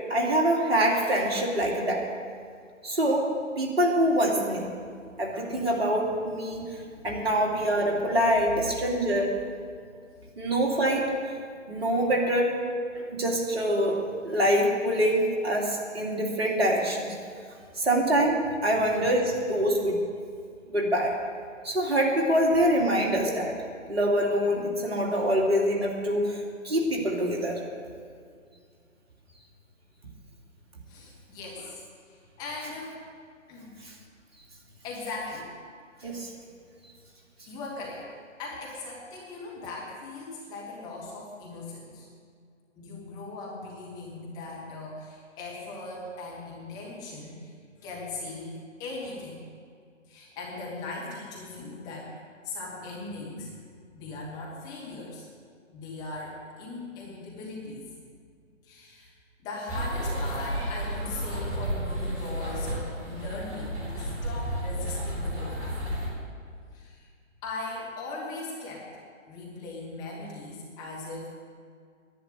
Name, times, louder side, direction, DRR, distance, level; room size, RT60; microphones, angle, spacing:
voice 1, 0.1-2.1 2.8-3.3 3.6-4.7 5.2-6.7 7.0-9.4 10.4-11.1 11.7-12.5 13.1-17.1 17.7-20.0 20.7-21.1 21.6-23.5 23.9-27.6 33.8-33.9 36.0-36.3, equal, 50° right, -1 dB, 3.0 m, -25 dB
voice 2, 30.9-31.8 32.1-33.0 33.5-33.7 34.8-35.5 36.3-36.4 37.5-38.0 38.4-42.1 42.8-47.5 47.8-49.5 50.1-52.2 52.4-53.5 53.9-55.3 55.7-57.9 58.6-59.1 59.4-65.8 66.7-67.0 67.4-68.9 69.3-71.3, left 3 dB, 10° left, -4 dB, 1.3 m, -39 dB
sound 1, 59.7-66.1, equal, 25° right, 4.1 m, -32 dB
11.0 x 10.5 x 8.2 m, 2.2 s
figure-of-eight pair, 140°, 39 cm